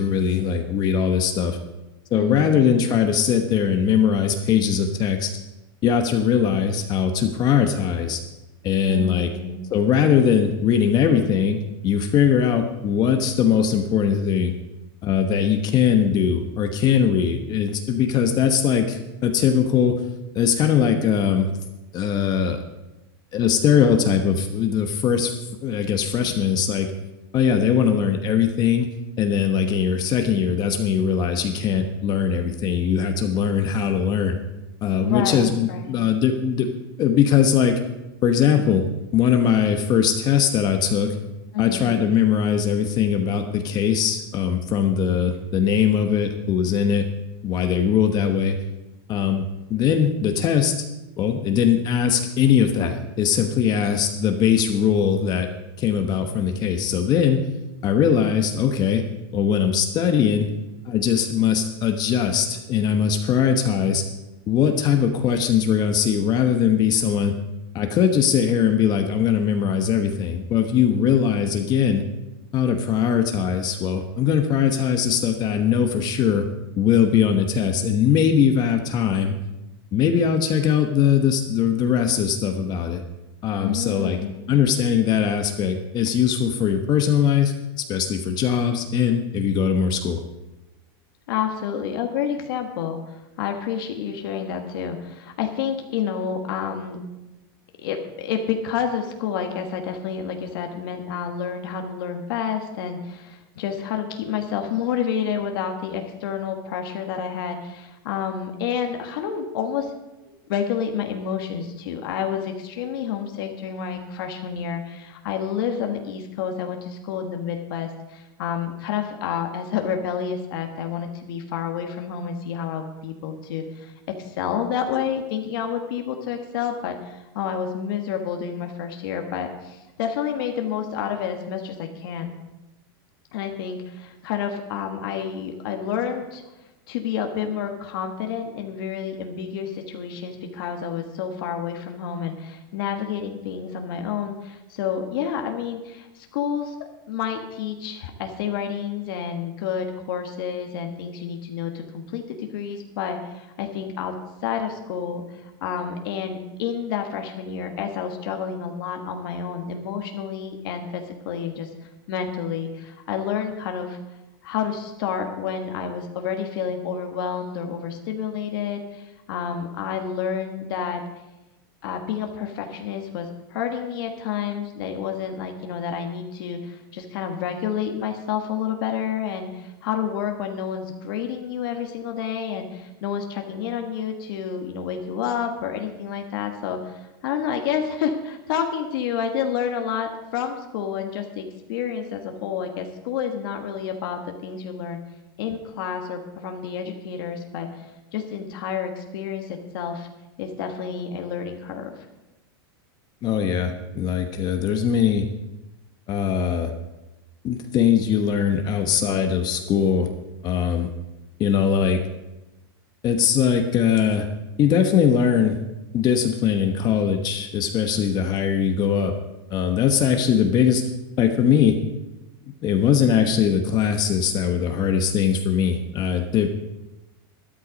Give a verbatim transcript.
really like read all this stuff. So rather than try to sit there and memorize pages of text, you have to realize how to prioritize. And like, so rather than reading everything, you figure out what's the most important thing uh, that you can do or can read. It's because that's like a typical, it's kind of like um, uh, a stereotype of the first, I guess, freshman. It's like, oh yeah, they want to learn everything. And then like in your second year, that's when you realize you can't learn everything. You have to learn how to learn, uh, right, which is right. uh, d- d- because like, for example, one of my first tests that I took, I tried to memorize everything about the case, um, from the, the name of it, who was in it, why they ruled that way. Um, then the test, well, it didn't ask any of that. It simply asked the base rule that came about from the case. So then I realized, okay, well, when I'm studying, I just must adjust and I must prioritize what type of questions we're going to see rather than be someone. I could just sit here and be like, I'm going to memorize everything. But if you realize, again, how to prioritize, well, I'm going to prioritize the stuff that I know for sure will be on the test. And maybe if I have time, maybe I'll check out the the, the rest of the stuff about it. Um, so like understanding that aspect is useful for your personal life, especially for jobs and if you go to more school. Absolutely. A great example. I appreciate you sharing that too. I think, you know, um, it, it because of school, I guess I definitely, like you said, meant, uh, learned how to learn fast and just how to keep myself motivated without the external pressure that I had, um, and how to almost regulate my emotions too. I was extremely homesick during my freshman year. I lived on the East Coast. I went to school in the Midwest. Um, kind of uh, as a rebellious act, I wanted to be far away from home and see how I would be able to excel that way, thinking I would be able to excel, but oh, I was miserable during my first year, but definitely made the most out of it as much as I can. And I think kind of um, I I learned to be a bit more confident in really ambiguous situations because I was so far away from home and navigating things on my own. So yeah, I mean, schools might teach essay writings and good courses and things you need to know to complete the degrees, but I think outside of school um, and in that freshman year, as I was juggling a lot on my own, emotionally and physically and just mentally, I learned kind of how to start when I was already feeling overwhelmed or overstimulated. Um, I learned that uh, being a perfectionist was hurting me at times, that it wasn't like, you know, that I need to just kind of regulate myself a little better and how to work when no one's grading you every single day and no one's checking in on you to, you know, wake you up or anything like that. So I don't know, I guess talking to you, I did learn a lot from school and just the experience as a whole. I guess school is not really about the things you learn in class or from the educators, but just the entire experience itself is definitely a learning curve. Oh yeah, like uh, there's many uh, things you learn outside of school. Um, you know, like it's like uh, you definitely learn discipline in college, especially the higher you go up. Um, that's actually the biggest, like for me, it wasn't actually the classes that were the hardest things for me. Uh, the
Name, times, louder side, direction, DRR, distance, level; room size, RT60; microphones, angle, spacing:
voice 1, 0.0-1.6 2.1-5.3 5.8-8.2 8.6-9.3 9.7-14.5 15.0-20.0 20.3-21.5 21.9-22.6 23.3-25.3 25.6-26.9 27.3-28.9 29.2-34.4 34.8-36.7 37.0-37.7 38.2-38.8 39.1-41.2 41.6-47.0 47.4-48.5 49.1-50.7 51.2-55.5 55.8-57.4 57.8-59.0 59.3-60.5 60.9-64.0 64.5-67.3 67.7-72.0 72.5-76.5 76.8-79.3 79.9-83.0 83.4-84.2 84.5-90.2 203.2-205.2 206.1-206.7 207.4-210.1 210.4-210.9 211.4-212.0 213.0-214.3 214.6-215.6 215.9-219.1 219.5-220.9 221.2-221.8 222.6-226.5, left 8 dB, 35° left, 5 dB, 1.1 m, -20 dB
voice 2, 2.1-2.6 8.9-9.7 35.0-35.9 41.5-41.9 83.6-84.4 91.3-97.0 97.8-109.9 110.2-123.9 124.2-132.3 133.3-136.4 136.9-146.7 147.1-154.1 154.4-161.7 162.1-164.0 164.4-171.0 171.8-195.0 195.4-197.7 198.1-200.1 200.4-201.9, left 8 dB, 65° left, 4 dB, 1.6 m, -29 dB
12.5 x 12.0 x 5.2 m, 1.0 s
supercardioid pair, 140°, 13 cm